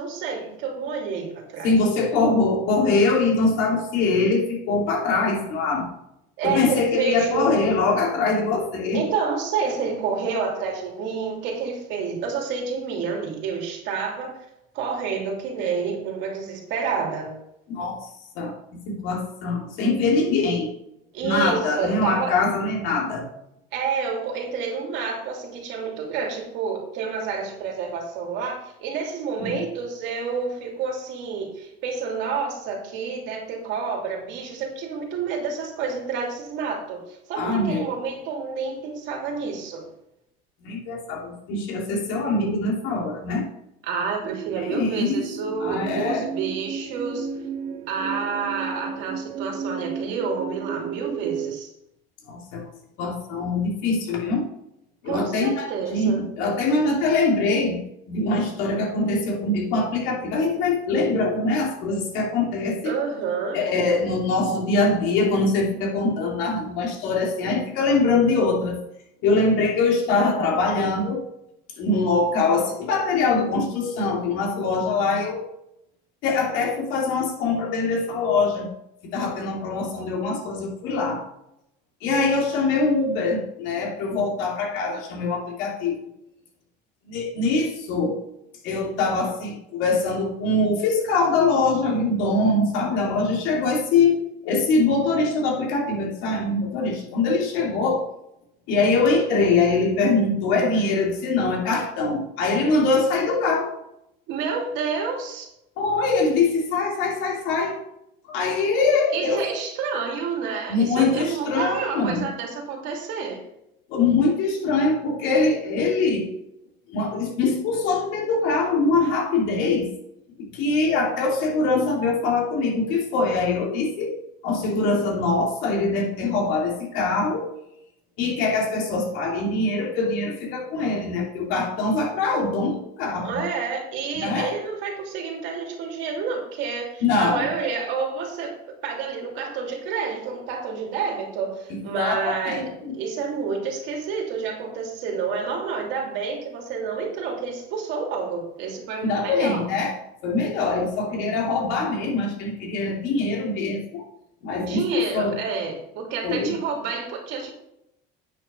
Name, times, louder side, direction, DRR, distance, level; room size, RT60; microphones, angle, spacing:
voice 1, 0.0-1.7 6.4-7.6 8.9-14.4 14.7-17.4 21.1-22.3 23.7-39.9 43.8-47.3 47.9-51.7 55.0-56.2 62.8-63.6 104.3-105.5 109.1-113.4 133.1-142.7 142.9-149.7 154.7-157.5, right 5 dB, 65° right, 1 dB, 2.9 m, -29 dB
voice 2, 1.6-5.9 6.4-9.0 17.7-18.5 18.9-20.7 21.2-23.2 29.4-29.6 37.4-37.9 40.6-43.4 44.6-45.2 45.6-46.3 52.3-52.7 53.0-54.4 55.0-57.8 58.1-62.9 63.5-68.8 69.2-71.2 71.8-75.4 76.2-78.7 79.1-81.3 82.0-86.0 87.1-88.2 88.6-98.1 98.7-103.7 105.8-107.8 108.3-109.4 110.7-112.3 113.9-116.3 116.9-119.9 120.5-124.2 124.4-127.5 128.2-133.4 134.1-134.5 137.0-137.5 141.7-143.0 149.0-150.0 150.2-154.0 154.4-154.8 155.1-155.4 156.2-156.6, left 3 dB, 75° left, -1 dB, 3.0 m, -23 dB
sound 1, 44.2-51.6, right 7 dB, 45° right, 0.7 m, -33 dB
9.1 x 6.1 x 5.5 m, 0.81 s
cardioid pair, 145°, 20 cm